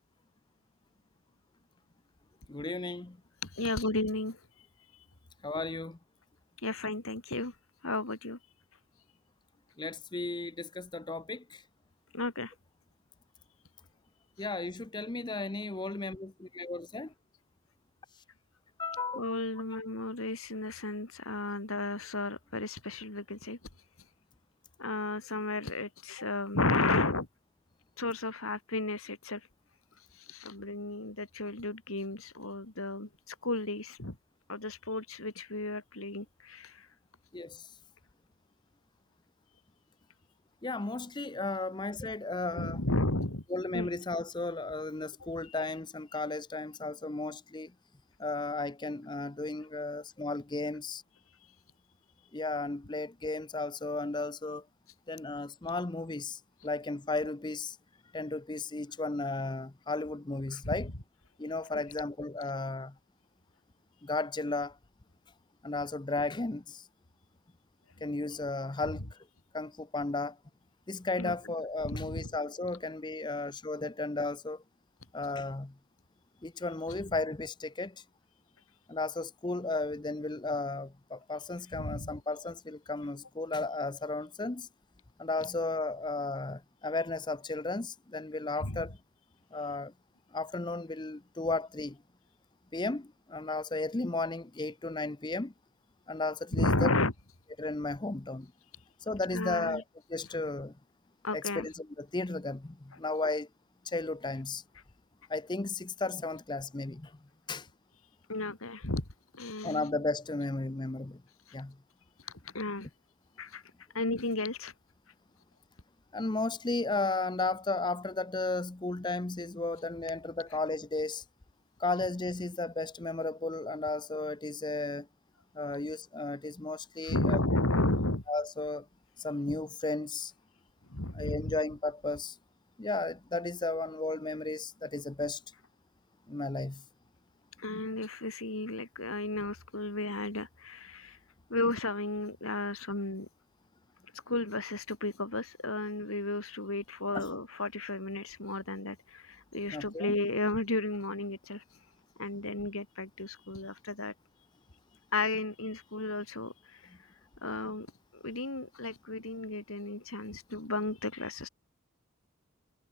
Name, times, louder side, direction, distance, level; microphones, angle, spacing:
voice 1, 2.5-3.2 5.4-6.0 9.8-11.6 14.4-17.1 18.8-19.2 37.3-37.7 40.6-42.8 43.5-47.7 48.2-51.0 52.3-54.6 55.1-57.8 58.1-60.9 61.4-62.9 64.0-64.8 65.6-66.8 68.0-69.0 69.5-70.4 70.9-74.6 75.1-75.7 76.4-78.0 78.9-84.7 85.2-89.0 89.5-89.9 90.3-92.0 92.7-95.5 96.1-96.9 97.6-98.5 99.0-99.8 100.1-100.7 101.3-103.5 103.9-104.6 105.3-107.1 107.5-107.7 109.6-111.2 111.5-111.7 116.1-121.2 121.8-125.1 125.5-127.4 128.3-128.9 129.2-130.3 131.1-132.4 132.8-135.4 136.3-136.8 147.1-147.3 149.7-150.2, left 3 dB, 20° left, 0.6 m, -34 dB
voice 2, 3.4-4.4 6.6-7.5 7.8-8.4 12.1-12.5 19.2-23.6 24.8-27.3 28.0-29.4 30.2-34.2 34.5-36.9 42.6-43.4 43.7-43.9 45.5-45.6 60.6-60.9 68.8-69.0 71.2-71.3 71.8-72.3 76.9-77.0 81.7-82.1 88.6-88.8 96.5-97.1 99.3-99.8 101.2-101.7 108.3-109.1 109.3-109.9 112.4-112.9 113.4-113.6 113.9-114.7 127.1-128.2 130.9-131.5 137.6-141.2 141.5-143.3 144.3-151.6 152.2-154.1 155.1-156.8 157.4-157.9 158.1-161.5, left 2 dB, 80° left, 3.5 m, -33 dB
head